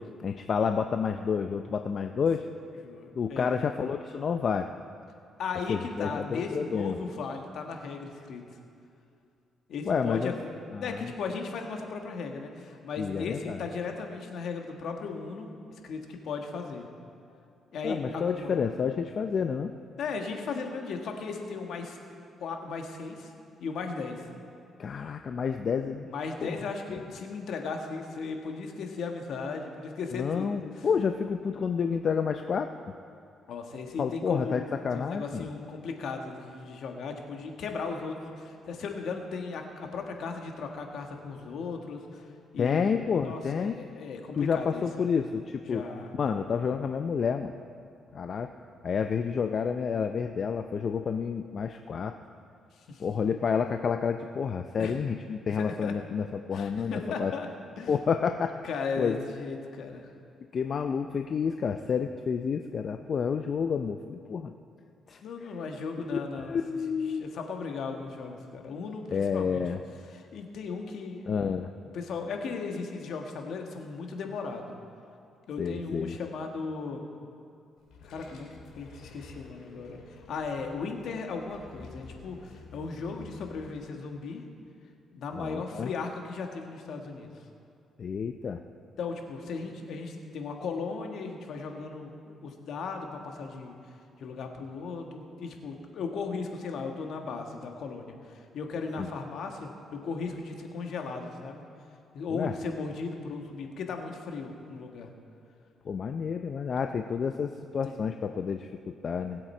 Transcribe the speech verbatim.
a gente vai lá e bota mais dois, o outro bota mais dois, o cara já falou que isso não vale. Aí seja, que tá, desse novo vale, tá na regra escrita. Esse Ué, pode... Mas... É que tipo, a gente faz a nossa própria regra, né? Mas e esse é tá diretamente na regra do próprio Uno, escrito que pode fazer. E aí, ah, mas qual a, a diferença? Só a gente fazer, não é? É, a gente fazer do mesmo jeito, só que esse tem o mais, o mais seis e o mais dez. Caraca, mais dez? É... Mais dez, eu acho que se me entregasse isso, eu podia esquecer a amizade, podia esquecer não. tudo. Pô, já fico puto quando o nego entrega mais quatro. Nossa, esse Falo, tem porra, como, tá de sacanagem. Um negocinho complicado de jogar, tipo, de quebrar os outros. Se eu não me engano, tem a, a própria carta de trocar a carta com os outros. Tem, e, pô, nossa, tem. É tu já passou isso. por isso? Tipo, já. Mano, eu tava jogando com a minha mulher, mano. Caraca. Aí a vez de jogar era, era a vez dela, ela foi, jogou pra mim mais quatro. Porra, olhei pra ela com aquela cara de porra, sério, a gente não tem relacionamento nessa porra, não, nessa parte. Porra. Cara, é desse jeito, cara. Fiquei maluco, falei, que isso, cara? Sério que tu fez isso, cara? Porra, é o jogo, amor. Falei, porra. Não, não é jogo, não, não. É só pra brigar alguns jogos, cara. Uno, principalmente. É... E tem um que ah. o pessoal... É porque esses jogos de tabuleiro são muito demorados. Eu sei, tenho sei. um chamado... Cara, como é que eu esqueci o nome agora? Ah, é Winter alguma coisa. É tipo, é um jogo de sobrevivência zumbi da maior ah, friarca que já teve nos Estados Unidos. Eita! Então, tipo, se a gente, a gente tem uma colônia, a gente vai jogando os dados pra passar de, de lugar pro outro. E, tipo, eu corro risco, sei lá, eu tô na base da colônia e eu quero ir na farmácia, eu corro risco de ser congelado, sabe? Ou é. de ser mordido por um zumbi, porque tá muito frio no lugar. Pô, maneiro, mas ah, tem todas essas situações para poder dificultar, né?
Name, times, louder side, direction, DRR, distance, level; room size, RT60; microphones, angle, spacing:
voice 1, 0.2-2.4 3.2-4.7 5.7-7.0 9.9-10.3 10.7-11.1 13.0-13.6 17.8-19.7 24.8-26.1 26.4-26.5 26.9-27.0 30.1-32.7 34.0-35.5 42.6-43.8 44.4-45.9 46.2-47.5 48.1-48.5 48.8-52.2 53.0-57.3 57.9-58.6 59.0-59.3 60.5-64.5 65.1-65.2 66.1-67.3 69.1-69.8 71.3-71.7 75.6-76.2 85.3-85.9 88.0-88.6 99.0-99.1 102.3-102.5 105.8-109.4, left 6 dB, 50° left, 7 dB, 0.5 m, -29 dB
voice 2, 2.8-3.6 5.4-8.4 9.7-10.3 10.8-15.5 15.8-16.9 17.7-18.6 20.0-22.0 22.4-23.3 23.6-24.3 26.1-30.9 33.5-34.7 34.9-42.3 42.5-45.1 45.7-46.1 52.9-53.0 54.8-55.0 55.5-55.9 56.5-57.5 57.8-57.9 58.6-60.1 65.2-66.6 67.1-69.7 70.1-71.2 71.9-74.8 75.5-77.0 78.0-78.5 78.7-84.4 85.1-87.5 89.0-93.7 94.2-101.6 102.1-105.1 106.9-107.0 107.8-108.0, left 4 dB, 70° left, 3 dB, 1.6 m, -36 dB
sound 1, 77.8-83.8, left 3 dB, 85° left, 2.5 m, -50 dB
20.0 x 7.8 x 4.4 m, 2.5 s
cardioid pair, 90°, 0 cm